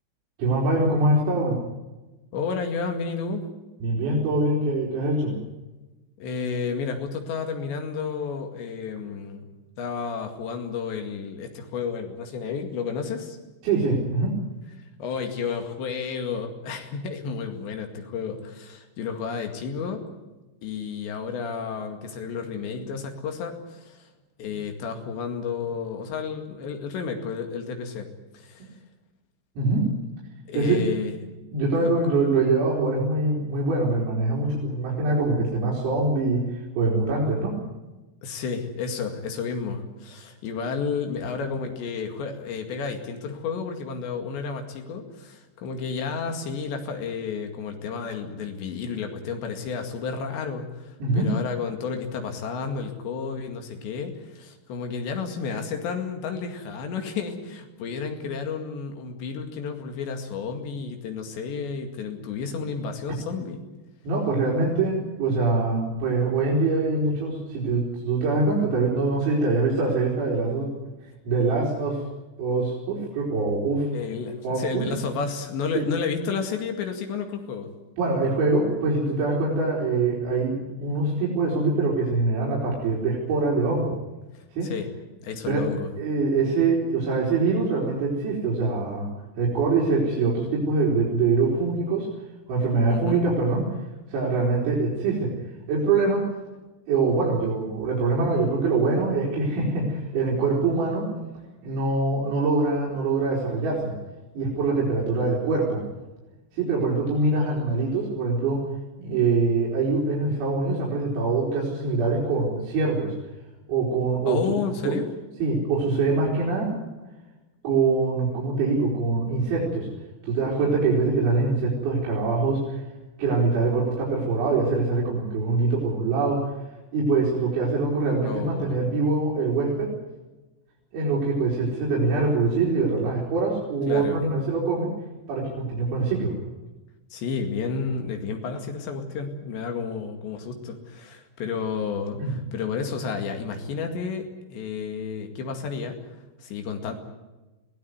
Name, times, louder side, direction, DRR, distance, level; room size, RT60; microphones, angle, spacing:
voice 1, 0.4-1.6 3.8-5.4 13.6-14.3 29.6-29.9 30.5-30.8 31.5-37.6 51.0-51.3 64.0-70.7 71.3-72.0 72.4-73.9 74.4-74.9 75.7-75.9 78.0-84.0 84.6-84.7 85.4-85.7 86.0-89.1 89.4-92.1 92.5-93.7 94.1-95.3 95.7-96.3 96.9-101.1 101.6-104.0 104.3-105.8 106.5-108.6 109.0-113.1 113.7-114.4 114.8-115.0 115.4-116.7 117.6-119.9 120.2-122.8 123.2-126.5 126.9-129.9 130.9-134.9 135.3-136.3 142.2-142.3, right 3 dB, 85° right, -4 dB, 6.3 m, -24 dB
voice 2, 2.3-3.5 6.2-9.4 9.8-13.4 15.0-20.1 20.6-24.1 24.4-28.1 28.3-28.7 30.5-31.2 31.8-32.0 38.2-63.7 73.9-77.7 84.6-84.9 85.2-85.9 92.9-93.3 114.3-115.1 128.2-128.8 133.9-134.2 137.1-146.9, left 5 dB, 75° left, 5 dB, 4.3 m, -31 dB
22.0 x 17.0 x 9.5 m, 1.1 s
omnidirectional pair, 5.2 m